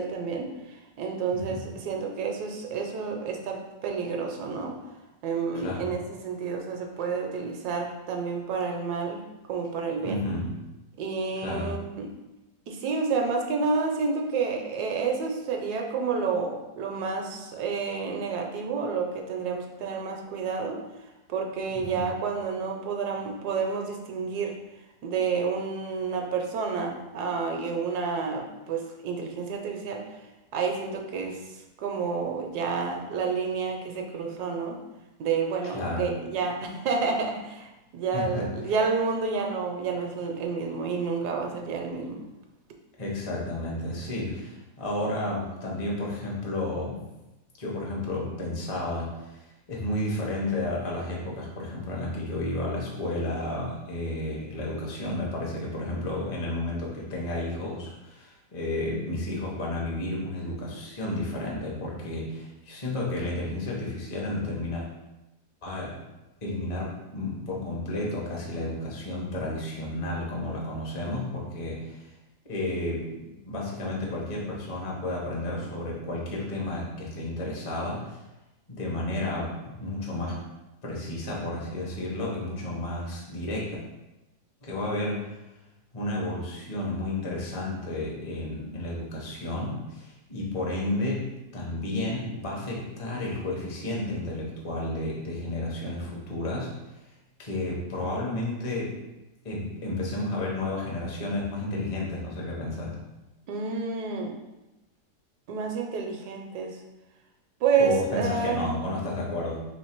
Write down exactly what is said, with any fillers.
también. Entonces siento que eso, es, eso está peligroso, ¿no? En, claro. en ese sentido, o sea, se puede utilizar también para el mal como para el bien. Uh-huh. Y, claro. y sí, o sea, más que nada siento que eso sería como lo, lo más eh, negativo, lo que tendríamos que tener más cuidado, porque ya cuando no podrán, podemos distinguir de una persona uh, y una pues, inteligencia artificial, ahí siento que es como ya la línea que se cruzó, ¿no? De, bueno, claro. okay, ya, ya, ya el mundo ya no, ya no es el mismo y nunca va a ser ya el mismo. Exactamente, sí. Ahora también, por ejemplo, yo por ejemplo pensaba, es muy diferente a, a las épocas, por ejemplo, en las que yo iba a la escuela, eh, la educación. Me parece que, por ejemplo, en el momento que tenga hijos, eh, mis hijos van a vivir una educación diferente, porque yo siento que la inteligencia artificial termina a eliminar por completo casi la educación tradicional como la conocemos, porque eh, básicamente cualquier persona puede aprender sobre cualquier tema que esté interesada de manera mucho más precisa, por así decirlo, y mucho más directa. Que va a haber una evolución muy interesante en, en la educación y por ende también va a afectar el coeficiente intelectual de, de generaciones futuras, que probablemente eh, empecemos a ver nuevas generaciones más inteligentes. No sé qué pensar. Mm, más inteligentes. Pues... ¿O piensas uh, que no? ¿O no estás de acuerdo?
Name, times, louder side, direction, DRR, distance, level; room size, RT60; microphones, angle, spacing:
voice 1, 0.0-4.7 5.2-9.2 9.5-10.3 11.0-12.1 12.7-20.8 21.3-24.6 25.0-30.0 30.5-31.4 31.8-34.8 35.2-42.2 103.5-104.3 105.5-106.8 107.6-108.8, right 5 dB, 75° right, 2 dB, 1.1 m, -29 dB
voice 2, 5.5-6.0 10.0-10.5 11.4-11.8 21.7-22.0 35.6-36.1 38.1-38.7 43.0-47.0 47.6-64.9 65.6-65.9 66.4-72.1 72.4-78.2 78.7-79.5 79.8-80.4 80.8-83.8 84.6-85.3 85.9-96.8 97.4-99.0 99.4-103.0 107.8-109.6, left 1 dB, 35° left, -3 dB, 0.5 m, -32 dB
3.1 x 3.1 x 4.3 m, 1.0 s
omnidirectional pair, 1.8 m